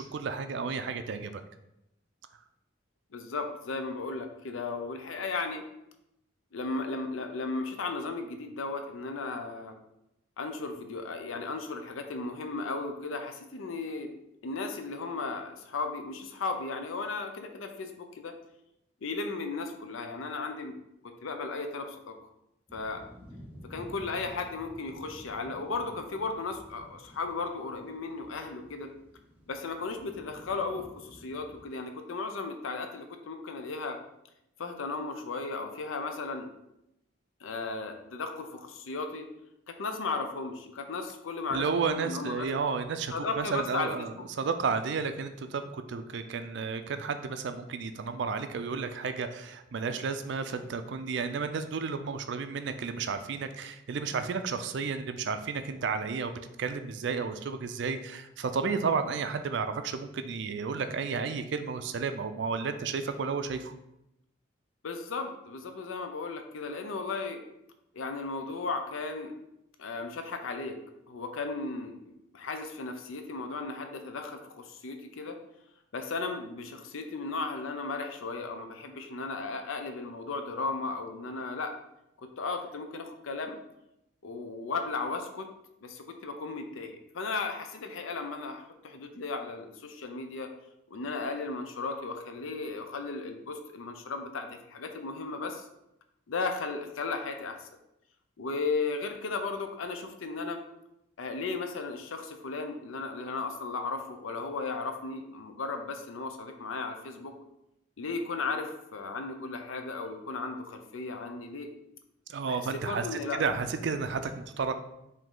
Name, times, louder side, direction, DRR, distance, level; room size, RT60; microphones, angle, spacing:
voice 1, 0.0-1.4 41.5-56.3 56.6-63.7 112.3-114.8, right 5 dB, 60° right, 9 dB, 0.4 m, -32 dB
voice 2, 3.1-5.6 6.5-9.8 10.4-14.1 14.4-18.3 19.0-20.8 21.0-22.1 22.7-23.0 23.7-28.9 29.5-34.0 34.6-36.5 37.4-39.3 39.7-42.5 43.1-44.1 64.8-67.4 67.9-69.3 69.8-70.8 71.1-75.4 75.9-81.7 82.2-83.6 84.2-85.5 85.8-90.5 90.9-95.7 96.3-97.7 98.4-100.6 101.2-107.3 108.0-111.7 112.5-113.4, left 3 dB, 85° left, 6 dB, 0.5 m, -35 dB
sound 1, 22.7-31.7, equal, 10° right, 0.5 m, -51 dB
4.9 x 2.7 x 3.8 m, 0.84 s
head